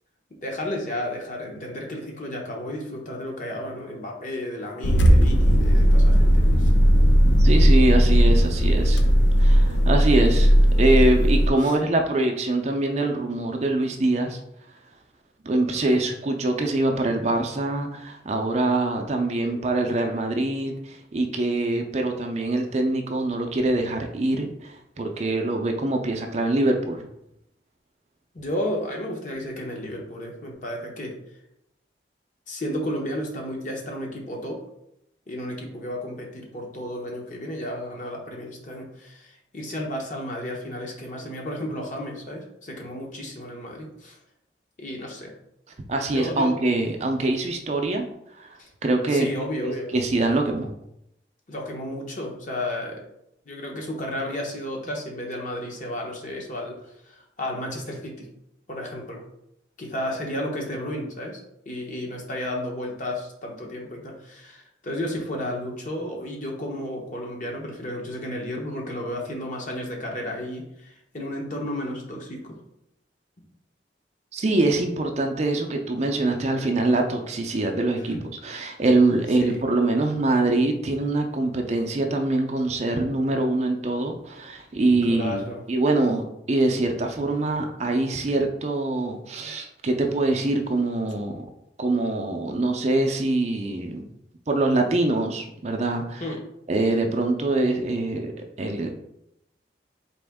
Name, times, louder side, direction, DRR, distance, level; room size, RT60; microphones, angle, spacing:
voice 1, 0.4-6.7 11.6-11.7 19.4-19.7 28.3-31.1 32.5-34.6 35.3-44.2 44.8-45.3 46.1-46.6 48.6-48.7 49.1-49.9 51.5-53.0 53.5-58.3 58.7-59.2 59.8-72.6 78.1-78.2 79.4-79.6 85.0-85.6 89.4-89.6 91.0-91.1 96.2-96.4, left 1 dB, 45° left, 0 dB, 0.9 m, -33 dB
sound 1, 4.8-11.5, equal, 90° left, 0.5 m, -17 dB
voice 2, 7.4-9.1 9.4-14.4 15.4-27.1 45.9-48.1 48.3-49.3 49.9-50.7 74.3-78.2 78.4-91.4 91.8-94.1 94.5-96.2 96.7-98.3 98.6-98.9, right 2 dB, 40° right, 3 dB, 0.4 m, -24 dB
4.2 x 3.0 x 3.5 m, 0.80 s
head